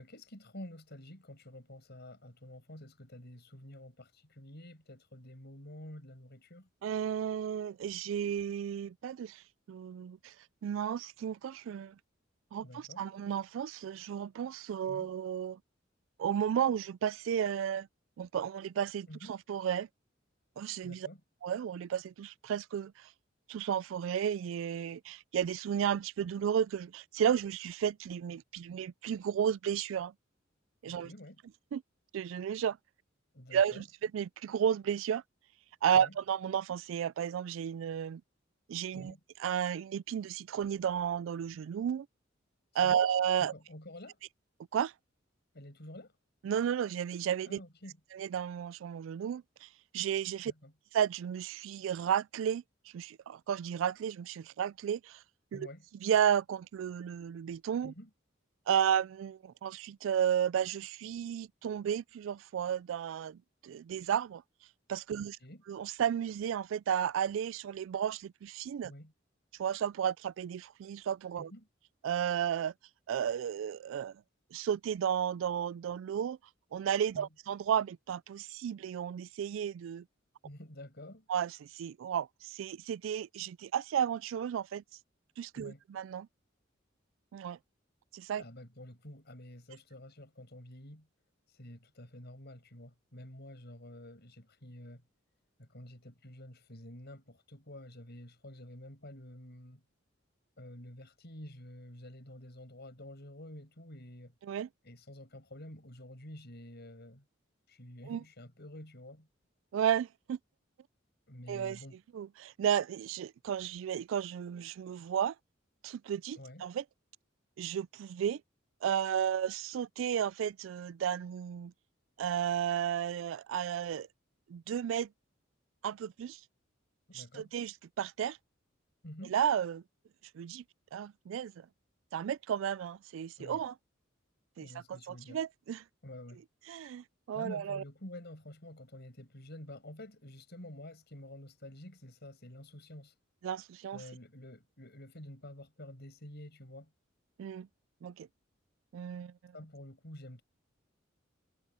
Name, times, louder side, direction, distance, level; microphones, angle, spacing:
voice 1, 0.0-6.7 12.6-13.0 14.8-15.1 19.1-19.3 20.8-21.2 30.9-31.4 33.3-33.9 35.9-36.2 38.9-39.2 42.8-43.1 43.4-44.2 45.5-46.1 47.5-48.0 50.5-50.7 55.5-55.8 57.8-58.1 65.1-65.6 68.9-69.1 71.4-71.7 77.1-77.3 80.4-81.3 85.5-85.8 88.4-91.1 91.5-95.0 95.6-99.8 100.6-104.3 104.8-107.2 107.7-109.3 111.3-112.0 116.4-116.6 127.1-127.5 129.0-129.4 133.4-133.6 134.6-135.4 136.0-136.4 137.3-143.1 143.9-146.9 149.5-150.4, left 1 dB, 55° left, 7.0 m, -49 dB
voice 2, 6.8-9.4 9.7-10.3 10.6-12.0 12.5-15.6 16.2-17.9 18.2-19.9 20.6-21.1 21.4-23.1 23.5-30.1 30.8-31.1 31.7-31.8 32.1-32.8 33.5-35.2 35.8-38.2 38.7-39.1 39.4-42.1 42.8-43.5 44.7-44.9 46.4-47.6 48.1-49.7 49.9-50.5 50.9-52.6 52.9-55.2 55.5-55.7 56.0-57.9 58.7-64.4 64.9-65.4 65.7-68.9 69.6-71.5 72.0-72.7 73.1-74.1 74.5-76.4 76.7-80.0 81.3-84.8 85.4-86.3 87.3-87.6 88.1-88.4 104.4-104.7 108.1-108.2 109.7-110.4 111.5-111.8 112.1-115.3 115.8-116.8 117.6-118.4 118.8-121.7 122.2-124.1 124.5-125.1 125.8-126.4 127.1-128.4 129.3-129.8 130.3-130.6 130.9-131.7 132.1-133.7 134.6-135.8 136.7-137.8 143.4-144.0 147.4-147.7 148.0-148.3 148.9-149.5, right 8 dB, 70° right, 0.3 m, -33 dB
head